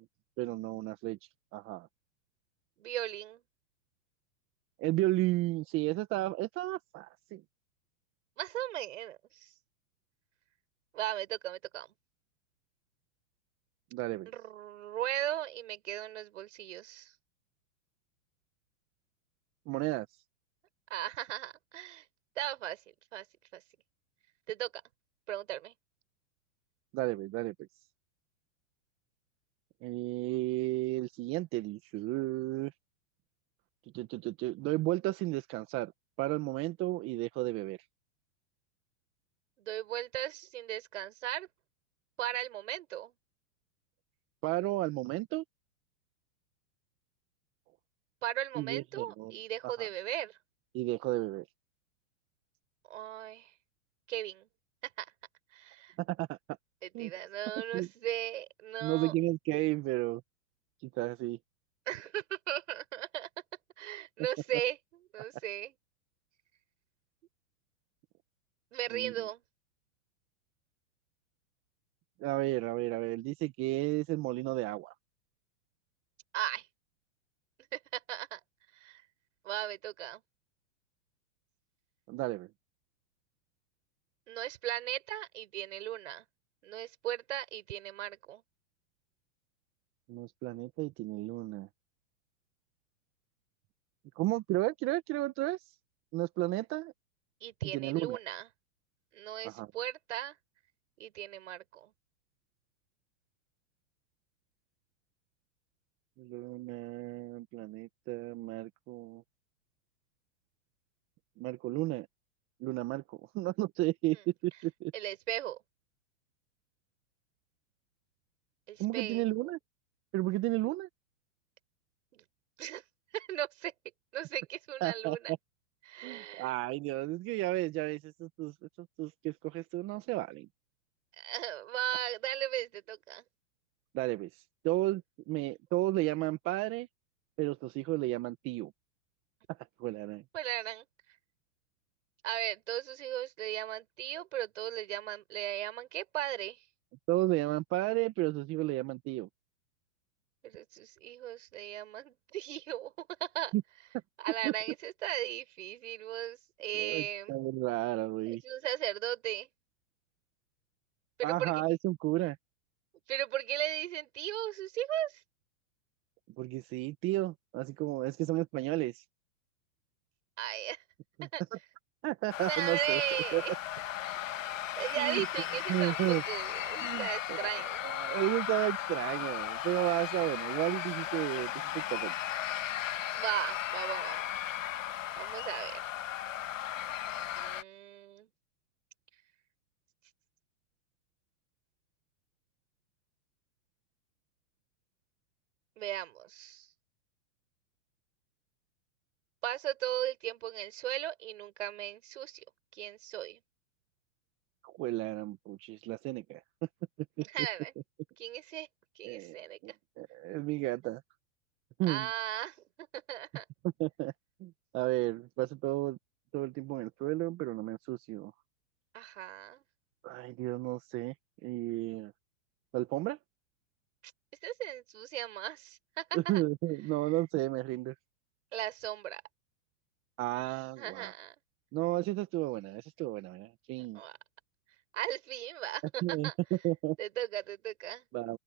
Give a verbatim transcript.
pero no una flecha. Ajá. Violín. El violín, sí, eso estaba, estaba fácil. Más o menos. Va, me toca, me toca. Dale, pues. Ruedo y me quedo en los bolsillos. Monedas. Ah, estaba fácil, fácil, fácil. Te toca preguntarme. Dale, pues, dale, pues. Eh, el siguiente dice: doy vueltas sin descansar, paro el momento y dejo de beber. Doy vueltas sin descansar para el momento. ¿Paro al momento? Paro el momento y dejo, y dejo ajá, de beber. Y dejo de beber. Ay, Kevin. Mentira, no, no sé. No. No sé quién es Kevin, pero quizás sí. No sé, no sé. Me rindo. A ver, a ver, a ver. Dice que es el molino de agua. Ay. Va, me toca. Dale, ven. No es planeta y tiene luna. No es puerta y tiene marco. No es planeta y tiene luna. ¿Cómo? Quiero ver, quiero ver, quiero ver otra vez. No es planeta y tiene, y tiene luna. luna. No es ajá, puerta y tiene marco. Luna, planeta, marco. Marco, luna. Luna, marco. No, no sé. El espejo. ¿Cómo que tiene luna? ¿Pero por qué tiene luna? No sé, no sé qué es una luna. Ay, Dios, es que ya ves, ya ves, estos tus, estos tus que escoges tú no se valen. Va, dale, ves, te toca. Dale, ves. Todos, me, todos le llaman padre, pero sus hijos le llaman tío. Juelarán. Juelarán. A ver, todos sus hijos le llaman tío, pero todos le llaman, ¿le llaman qué? Padre. Todos le llaman padre, pero sus hijos le llaman tío. Pero sus hijos le llaman tío. Alarán, eso está difícil, vos. Eh, está raro, güey. Es un sacerdote. Pero ajá, es un cura. ¿Pero por qué le dicen tío a sus hijos? Porque sí, tío. Así como, es que son españoles. Ay. No sé. Ya viste que eso tampoco está extraño. Eso estaba extraño, pero va, está bueno. Igual dijiste, dijiste todo. Va, va, va, va. Vamos a ver. Mm. Veamos. Paso todo el tiempo en el suelo y nunca me ensucio. ¿Quién soy? Juela eran puchis, la Seneca. ¿Quién es ese? ¿Quién es Seneca? Es mi gata. Ah. A ver, paso todo, todo el tiempo en el suelo, pero no me ensucio. Ajá. Ay, Dios, no sé. ¿Y la alfombra? Esta se ensucia más. No, no sé, me rindo. La sombra. Ah, wow. No, esa estuvo buena, esa estuvo buena, ¿verdad? Sí. Al fin va. Te toca, te toca. Va.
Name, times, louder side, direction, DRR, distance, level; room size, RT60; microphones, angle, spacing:
voice 1, 0.4-1.2 1.5-1.9 4.8-7.4 13.9-14.3 19.7-20.1 26.9-27.5 29.8-32.7 33.9-35.9 36.2-37.8 44.4-45.4 48.5-49.3 49.6-49.9 50.7-51.4 56.0-56.4 56.9-57.1 57.7-57.9 58.8-60.2 61.0-61.4 68.9-69.1 72.2-74.9 82.1-82.5 90.1-91.7 94.1-95.6 96.1-96.9 97.7-98.2 99.4-99.7 106.2-109.2 111.4-112.1 112.6-114.2 114.4-114.9 118.8-119.6 120.1-120.9 124.8-125.2 126.0-130.5 133.9-135.0 135.3-136.9 137.4-138.7 139.8-140.2 147.1-149.3 153.5-153.6 154.4-154.5 156.7-158.4 161.2-162.4 166.4-169.0 171.2-171.3 172.0-173.0 173.3-173.4 175.0-175.2 175.7-176.2 176.8-182.1 204.6-206.4 207.2-207.3 209.0-209.4 209.6-211.0 211.8-212.1 213.8-214.1 214.4-216.0 216.3-218.3 220.0-221.1 221.4-222.1 222.7-223.2 226.1-227.9 230.2-231.1 231.7-234.0 236.0-237.0 238.1-238.4, right 18 dB, 35° right, 1.6 m, -33 dB
voice 2, 2.8-3.4 8.4-9.5 10.9-11.9 14.3-17.1 20.9-22.0 22.4-22.8 23.1-23.2 23.5-23.6 24.5-24.7 25.3-25.7 39.6-41.5 42.2-43.1 48.2-50.4 52.9-53.5 54.1-54.5 55.0-55.1 55.5-55.9 56.8-59.1 61.9-63.3 63.8-64.8 65.1-65.7 68.7-69.4 76.3-76.7 77.7-78.4 78.7-79.0 79.5-80.2 84.3-86.2 86.6-88.4 97.4-98.5 99.1-100.4 101.0-101.9 114.9-115.6 118.7-119.5 122.1-122.2 122.6-122.8 123.1-123.7 124.1-125.3 125.9-126.5 131.2-133.2 140.3-140.9 142.2-146.6 150.4-153.5 154.2-157.4 158.3-159.5 161.2-161.5 163.1-165.2 170.4-170.8 171.3-171.4 172.4-173.6 174.8-177.8 183.1-184.2 185.2-185.9 187.3-188.3 195.8-196.7 199.4-202.4 202.7-203.4 207.2-207.7 208.2-208.7 209.0-209.6 211.9-213.5 218.9-219.6 224.4-226.4 228.5-229.2 230.8-231.4 233.9-234.2 234.9-236.3 237.0-238.0, right 13 dB, 70° right, 7.1 m, -37 dB
sound 1, 172.3-187.6, left 11 dB, 85° left, 1.7 m, -36 dB
open air
hypercardioid pair, 135°, 38 cm